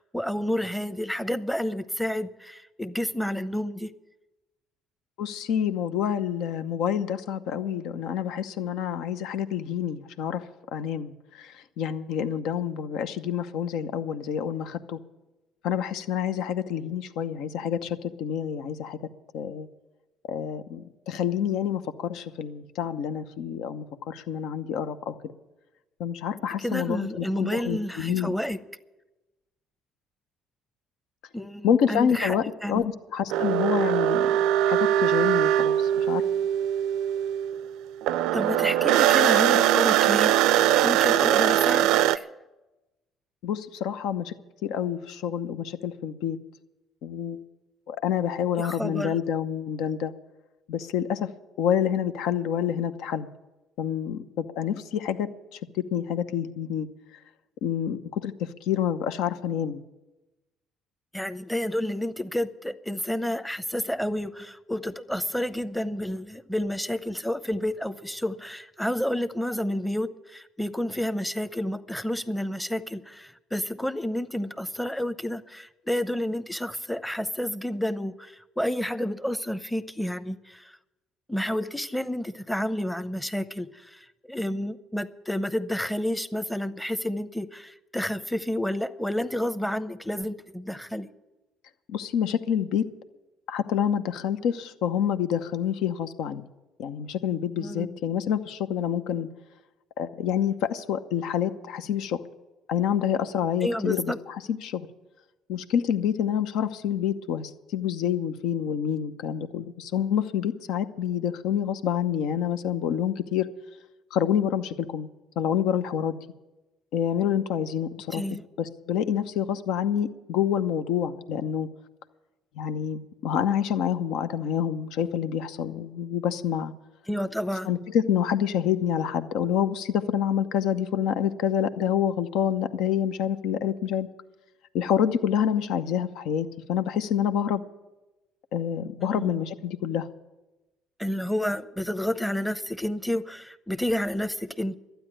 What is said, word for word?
و أو نور هادي، الحاجات بقى اللي بتساعد الجسم على النوم دي؟ بُصّي، موضوع الموبايل ده صعب أوي، لإن أنا باحس إن أنا عايزة حاجة تلهيني عشان أعرف أنام، يعني لإنه ده ما بقاش يجيب مفعول زي الأول، زي أول ما أخدته، فأنا باحس إن أنا عايزة حاجة تلهيني شوية، عايزة حاجة تشتت دماغي، عايزة حاجة ت آآ تخلّيني يعني ما أفكّرش في التعب اللي أنا فيه، أو ما أفكّرش إن أنا عندي أرق أو كده، فمش عارفة حاسة كده موضوع ال التليفون ده الموبايل هيخلّيني هيفوّقِك. إمم، ممكن فعلًا عندِك حق يفوّقني آه، فعلًا. بس حاسة إن هو يعني حاجة بتشغلني وخلاص، مش عارفة. طب ما تحكي لي كده عندِك أرق ليه؟ يمكن أقدر أساعدِك. بُصّي بصراحة مشاكل كتير أوي في الشغل ومشاكل في البيت، و وأنا باحاول يا أهرب من ده خبر! لده ومن ده لده، بس للأسف ولا اللي هنا بيتحل ولا اللي هنا بيتحل، فم بابقى نِفْسي حاجة تشتتني، حاجة تلهيني، م من كتر التفكير ما بابقاش عارفة أنام. يعني ده يدل إن أنتِ بجد إنسانة حساسة أوي، و وبتتأثّري جدًا بال بالمشاكل سواء في البيت أو في الشغل. عاوزة أقول لِك معظم البيوت بيكون فيها مشاكل وما بتخلوش من المشاكل، بس كون إن أنتِ متأثّرة أوي كده، ده يدل إن أنتِ شخص حساس جدًا، و وأي حاجة بتأثّر فيكِ يعني. ما حاولتيش ليه إن أنتِ تتعاملي مع المشاكل؟ آمم، ما ت ما تتدخّليش مثلًا بحيث إن أنتِ تخفّفي، والّا والّا أنتِ غصب عنِّك لازم تتدخّلي؟ بُصّي مشاكل البيت حتى لو أنا ما اتدخّلتش فهُم بيدخّلوني فيها غصب عني، يعني مشاكل البيت إمم. بالذات يعني مثلًا في الشغل أنا ممكن آآ يعني في أسوأ الحالات هاسيب الشغل، أي نعم ده هيأثّر عليَّ أيوه كتير بس بالضبط. هاسيب الشغل. مشكلة البيت إن أنا مش هاعرف أسيب البيت وهاسيبه إزاي ولفين ولمين والكلام ده كلّه، بس هُم في البيت ساعات بيدخّلوني غصب عني، يعني أنا مثلًا باقول لهم كتير خرّجوني برّه مشاكلكم، طلّعوني برّه الحوارات دي، آآ اعملوا اللي أنتم عايزينه، اتصرّفوا، أيوه. بس بالاقي نفسي غصب عني جوّه الموضوع، لإنه يعني ما هو أنا عايشة معاهم وقاعدة معاهم وشايفة اللي بيحصل وباسمع، أيوه طبعًا. ففكرة إنه حد يشهّدني على حد أو اللي هو بُصّي ده فلانة عمل كذا، دي فلانة قالت كذا، لأ ده هو غلطان، لأ ده هي مش عارف اللي قالت مش عارف الحوارات دي كلّها أنا مش عايزاها في حياتي، فأنا باحس إن أنا باهرب آآ باهرب من إمم. المشاكل دي كلّها. اللي هو بتضغطي على نَفْسِك أنتِ، وبتيجي على نَفْسِك أنتِ.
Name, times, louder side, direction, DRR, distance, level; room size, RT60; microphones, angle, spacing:
voice 1, 0.0-3.9 26.6-28.6 31.3-32.9 38.3-42.3 48.6-49.1 61.1-80.8 81.3-91.1 97.6-97.9 103.6-104.2 118.1-118.5 127.1-127.7 139.0-139.4 141.0-144.8, left 1 dB, 5° left, 12 dB, 0.8 m, -30 dB
voice 2, 5.2-10.4 10.7-15.0 15.6-19.0 19.3-19.7 20.3-25.1 26.0-28.3 31.6-34.3 34.6-36.2 43.4-44.3 44.6-46.4 47.0-47.4 47.9-50.1 50.7-51.3 51.6-53.3 53.8-56.9 57.6-59.8 91.9-92.9 93.5-96.5 96.8-99.3 100.0-102.2 102.7-104.1 104.5-104.9 105.5-113.5 114.1-115.1 115.4-116.2 116.9-118.2 118.6-121.7 122.5-126.7 127.7-134.1 134.7-137.6 138.5-140.1, left 9 dB, 75° left, 11 dB, 0.8 m, -27 dB
sound 1, 33.3-37.7 38.0-42.2, right 12 dB, 75° right, 0.4 m, -22 dB
12.5 x 9.2 x 9.9 m, 1.1 s
supercardioid pair, 75°, 0 cm